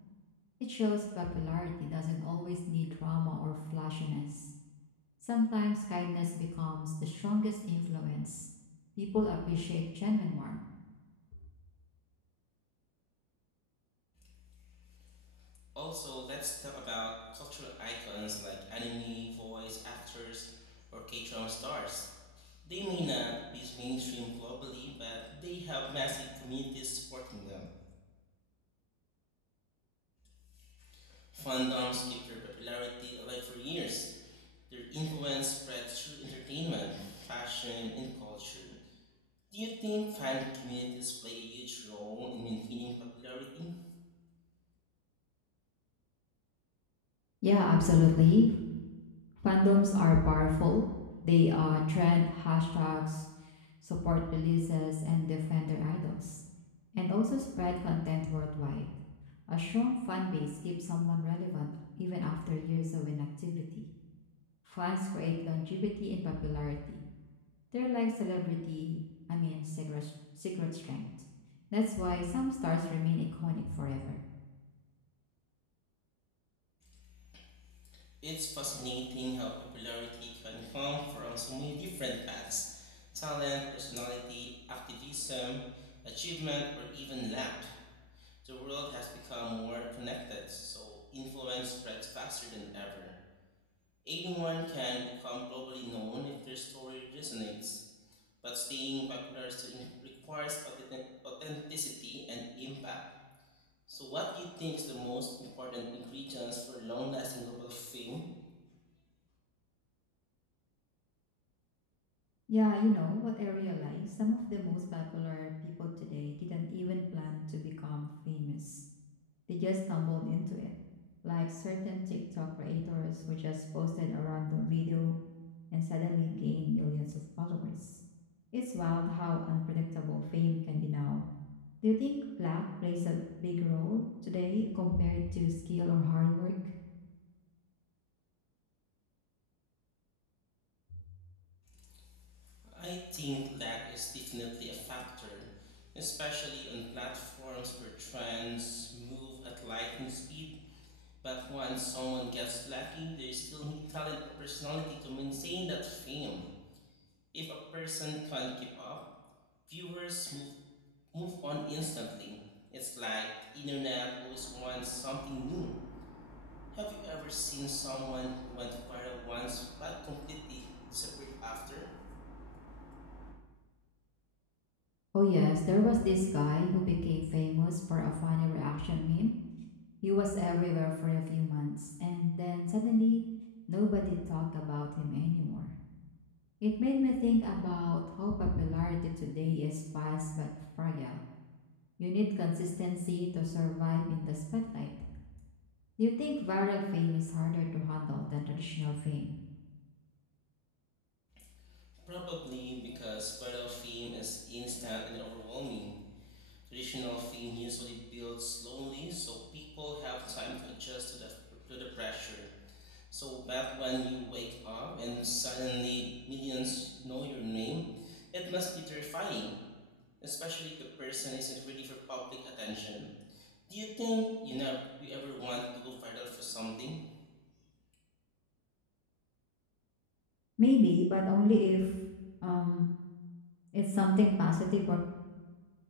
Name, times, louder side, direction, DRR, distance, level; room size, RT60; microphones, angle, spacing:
voice 1, 0.7-4.3 5.3-8.4 9.0-10.6 47.4-48.6 49.4-50.9 51.2-53.5 53.8-56.4 56.9-58.9 59.5-61.7 62.0-63.8 64.7-67.0 67.7-69.0 69.3-71.1 71.7-74.2 112.5-118.8 119.5-120.7 121.2-125.2 125.7-127.8 128.5-131.2 131.8-136.5 175.1-179.3 180.0-183.2 183.7-185.7 186.6-190.5 190.8-191.2 192.0-194.9 196.0-199.3 230.6-232.0 232.4-232.9 233.7-235.0, left 5 dB, 65° left, 0 dB, 1.0 m, -31 dB
voice 2, 15.8-22.1 22.4-27.7 30.8-39.0 39.5-43.7 77.9-87.8 88.1-93.1 94.0-103.0 103.9-108.3 141.9-142.0 142.7-156.5 157.3-159.0 159.7-160.5 161.1-162.4 162.7-165.7 166.7-171.9 201.7-211.3 211.6-219.6 220.2-227.0, left 1 dB, 5° right, -4 dB, 0.7 m, -40 dB
sound 1, 164.3-173.3, equal, 85° left, 2.1 m, -51 dB
6.6 x 6.2 x 2.4 m, 1.3 s
omnidirectional pair, 2.0 m